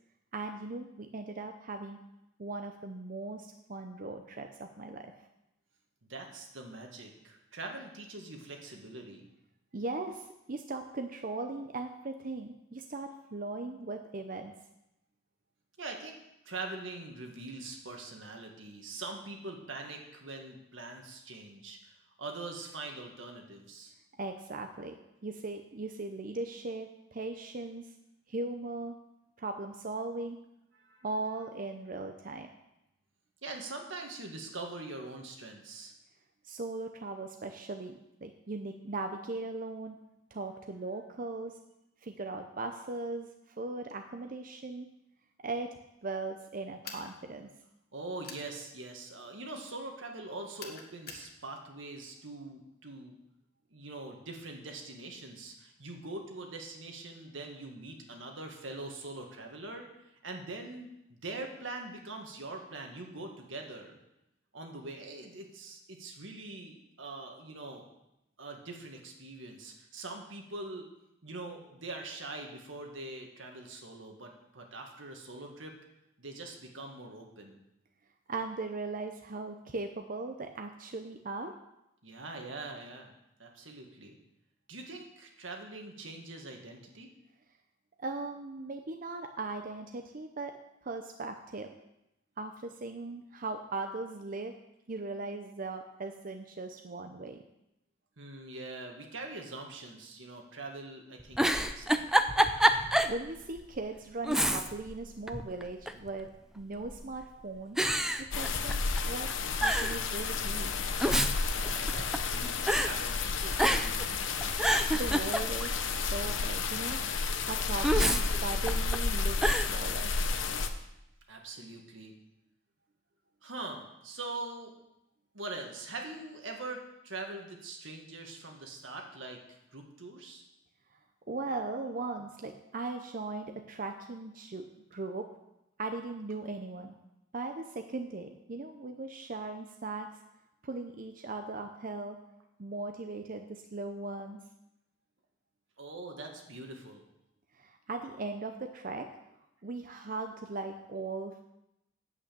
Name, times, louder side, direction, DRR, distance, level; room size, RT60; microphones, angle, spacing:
voice 1, 0.3-2.0 2.4-5.1 9.7-14.5 24.2-25.0 25.2-27.9 28.3-28.9 29.4-30.4 31.0-32.5 36.4-40.0 40.3-41.5 42.0-44.9 45.4-45.7 46.0-47.5 78.3-81.5 88.0-90.6 90.8-91.8 92.4-94.5 94.9-97.4 102.5-106.3 106.6-107.8 108.4-110.9 114.9-117.0 117.5-120.1 131.3-134.6 134.9-135.3 135.8-137.0 137.3-140.2 140.6-142.2 142.6-144.4 147.6-149.1 149.6-151.4, right 3 dB, 45° right, 5 dB, 0.7 m, -38 dB
voice 2, 6.1-9.3 15.8-16.2 16.5-23.9 30.7-31.1 33.4-35.9 47.9-53.2 53.7-59.8 60.1-64.0 64.5-67.9 68.4-70.9 71.2-75.8 76.2-77.6 82.0-83.1 83.4-84.1 84.7-87.1 98.2-102.1 111.5-114.2 121.3-122.1 123.4-124.7 125.3-129.4 129.7-130.4 145.8-147.0, right 2 dB, 85° right, 2 dB, 1.9 m, -43 dB
sound 1, 46.8-47.1 48.2-48.5 50.6-51.3, left 5 dB, 55° left, 1.5 m, -44 dB
Giggle, 101.2-103.2 103.6-103.7 104.3-104.9 105.3-106.1 106.8-107.2 107.8-109.0 109.3-109.4 109.6-110.0 110.8-112.3 112.7-112.9 113.6-114.0 114.4-115.8 117.8-119.0 119.4-119.7, right 1 dB, 5° right, 0.5 m, -28 dB
Stir fry, 108.3-120.7, left 4 dB, 80° left, 0.9 m, -31 dB
8.8 x 8.4 x 6.9 m, 0.86 s
head